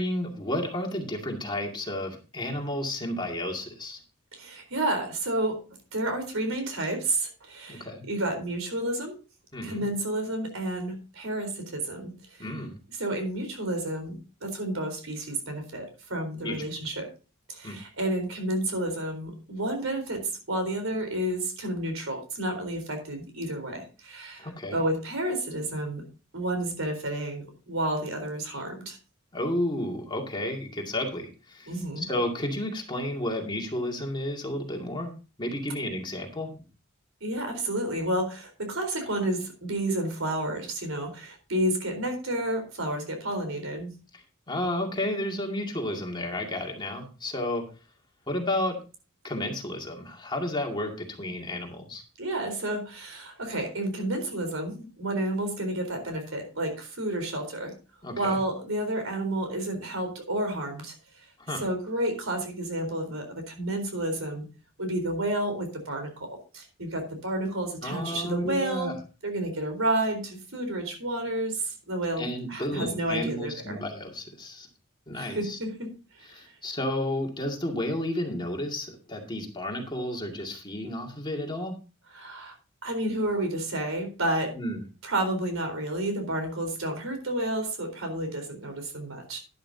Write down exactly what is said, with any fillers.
What are the different types of animal symbiosis? Yeah, so there are three main types. Okay. You got mutualism, Hmm. commensalism, and parasitism. Mm. So in mutualism, that's when both species benefit from the Mutual. relationship. Mm. And in commensalism, one benefits while the other is kind of neutral. It's not really affected either way. But Okay. with parasitism, one is benefiting while the other is harmed. Oh, okay. It gets ugly. Mhm. So, could you explain what mutualism is a little bit more? Maybe give me an example. Yeah, absolutely. Well, the classic one is bees and flowers. You know, bees get nectar, flowers get pollinated. Ah, okay. There's a mutualism there. I got it now. So, what about commensalism? How does that work between animals? Yeah, so, okay, in commensalism, one animal's going to get that benefit, like food or shelter, Okay. while the other animal isn't helped or harmed. So, Huh. a great classic example of a, of a commensalism would be the whale with the barnacle. You've got the barnacles attached to the Oh, whale, yeah. they're going to get a ride to food rich waters. The whale And ha- has boom, no idea animal they're there. symbiosis. Nice. So, does the whale even notice that these barnacles are just feeding off of it at all? I mean, who are we to say? But Hmm. probably not really. The barnacles don't hurt the whale, so it probably doesn't notice them much.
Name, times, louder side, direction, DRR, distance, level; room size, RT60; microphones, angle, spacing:
voice 1, 0.0-4.0 7.7-8.1 9.5-9.8 12.4-12.8 16.4-16.6 17.6-17.8 24.4-24.8 29.3-31.7 32.0-35.1 35.4-36.5 44.5-47.6 48.3-48.8 49.2-52.0 58.0-58.4 61.4-61.6 67.8-68.9 72.2-74.7 75.1-75.6 76.3-81.7 84.5-84.8, left 1 dB, 25° left, 1 dB, 2.3 m, -32 dB
voice 2, 4.3-5.6 5.9-9.1 9.6-12.1 12.4-12.5 13.0-17.1 17.5-20.2 20.5-26.0 26.3-29.0 31.7-32.0 37.2-43.9 52.2-57.7 58.2-60.9 61.6-64.4 64.8-66.3 66.5-68.9 69.2-73.8 75.1-75.9 76.2-76.3 82.1-82.5 82.8-84.5 85.0-89.4, right 1 dB, 90° right, 5 dB, 4.1 m, -30 dB
12.0 x 11.0 x 2.8 m, 0.32 s
head